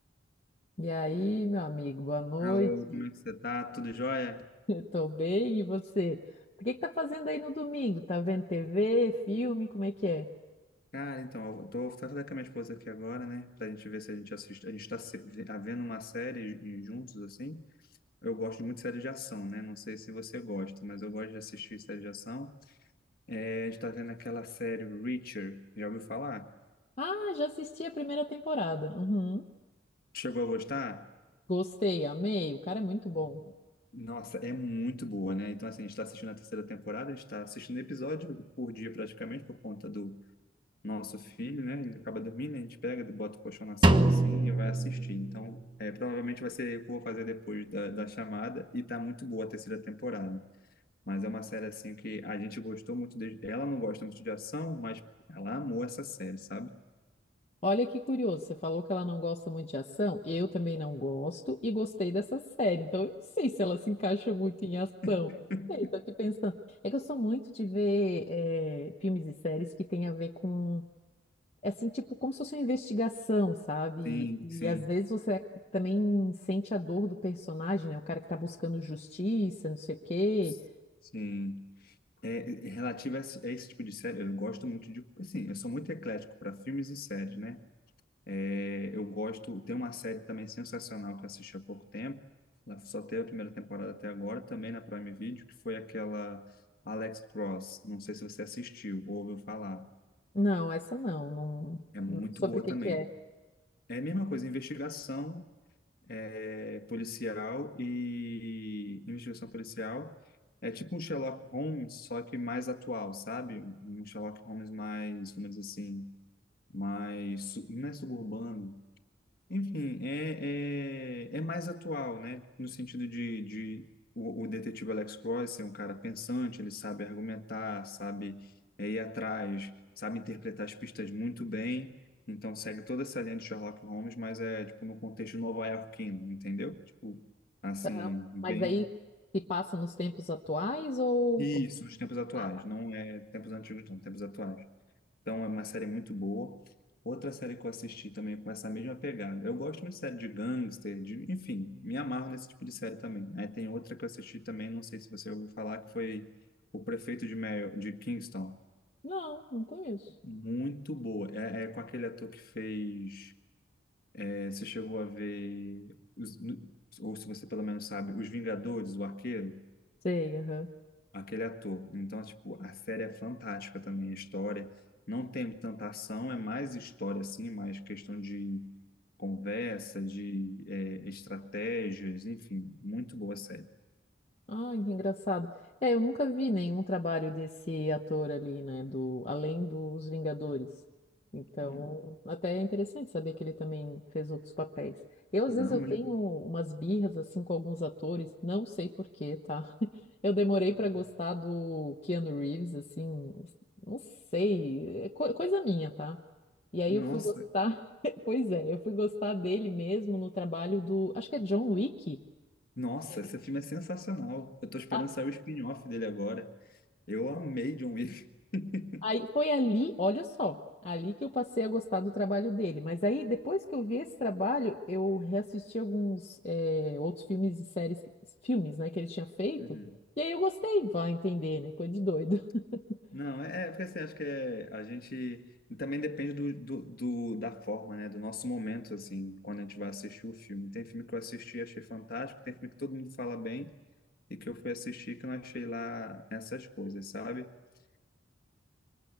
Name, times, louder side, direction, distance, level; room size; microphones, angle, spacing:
voice 1, 0.8-3.0 4.7-6.2 6.6-10.3 27.0-29.4 31.5-33.4 57.6-65.3 65.7-65.8 66.2-66.5 66.8-70.8 71.6-75.4 75.7-80.6 100.3-101.8 102.1-103.1 137.9-138.1 138.4-138.8 139.3-141.5 142.3-142.5 159.0-160.1 170.0-170.7 184.5-185.5 185.8-190.7 191.3-194.9 195.3-199.9 200.2-203.5 203.9-204.0 204.3-206.2 206.7-212.2 213.1-213.2 214.9-215.0 219.0-220.6 220.8-228.0 228.4-229.6 230.2-232.8, left 1 dB, 35° left, 1.0 m, -32 dB
voice 2, 2.4-4.5 10.9-17.6 18.2-22.6 23.3-26.5 30.1-31.1 33.9-40.2 40.8-50.5 51.1-55.0 55.3-56.7 65.0-65.2 65.5-65.9 74.0-74.8 81.1-81.9 82.2-87.6 88.3-92.2 92.7-96.5 96.8-99.9 101.9-103.1 103.9-105.5 106.1-110.1 110.6-116.1 116.7-118.8 119.5-123.9 124.2-128.5 128.8-132.0 132.3-137.2 137.6-138.8 141.4-144.7 145.3-146.6 147.0-156.3 156.7-158.6 160.2-163.3 164.1-169.6 171.1-174.7 175.1-178.7 179.2-183.7 191.6-192.0 195.5-196.0 200.8-200.9 206.9-207.5 212.8-216.5 217.1-218.3 218.5-219.0 229.6-229.9 233.1-243.7 244.3-247.5, left 2 dB, 50° left, 1.6 m, -37 dB
Drum, 43.8-45.8, right 2 dB, 25° right, 1.1 m, -25 dB
27.0 x 25.0 x 8.2 m
head